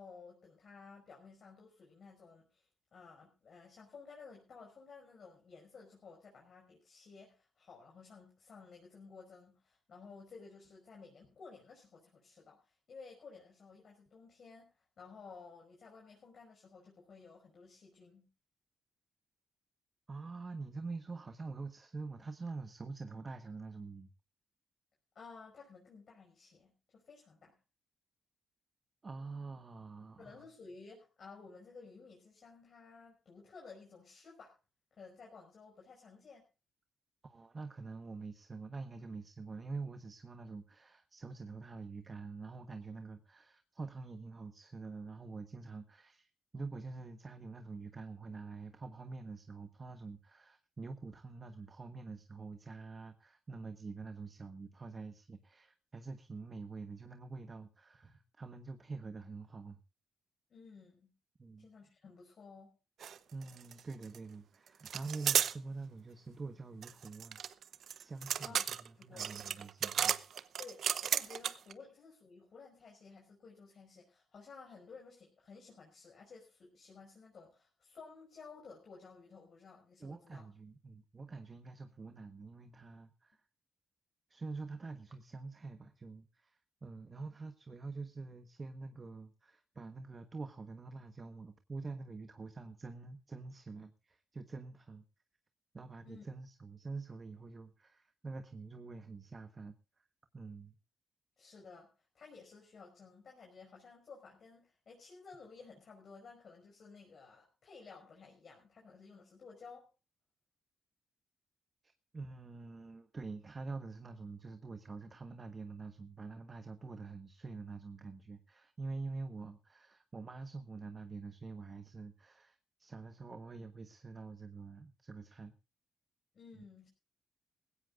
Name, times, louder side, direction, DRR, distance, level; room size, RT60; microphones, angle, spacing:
voice 1, 0.0-18.3 25.1-27.6 30.2-34.5 34.9-36.4 60.5-61.1 61.6-62.7 68.4-69.3 70.6-80.5 96.0-96.2 101.4-109.9 126.3-126.9, left 4 dB, 50° left, -2 dB, 5.6 m, -55 dB
voice 2, 20.1-24.1 29.0-30.4 37.2-59.8 61.4-61.7 63.3-67.4 68.0-70.2 80.0-83.4 84.3-95.0 95.7-100.1 100.3-100.8 111.8-125.5 126.5-126.6, right 3 dB, 30° right, 9 dB, 1.2 m, -46 dB
sound 1, 63.0-63.2 63.4-64.2 64.9-65.5 66.8-71.7, right 9 dB, 70° right, 0.8 m, -34 dB
20.0 x 16.5 x 2.5 m, 0.31 s
cardioid pair, 105°, 0 cm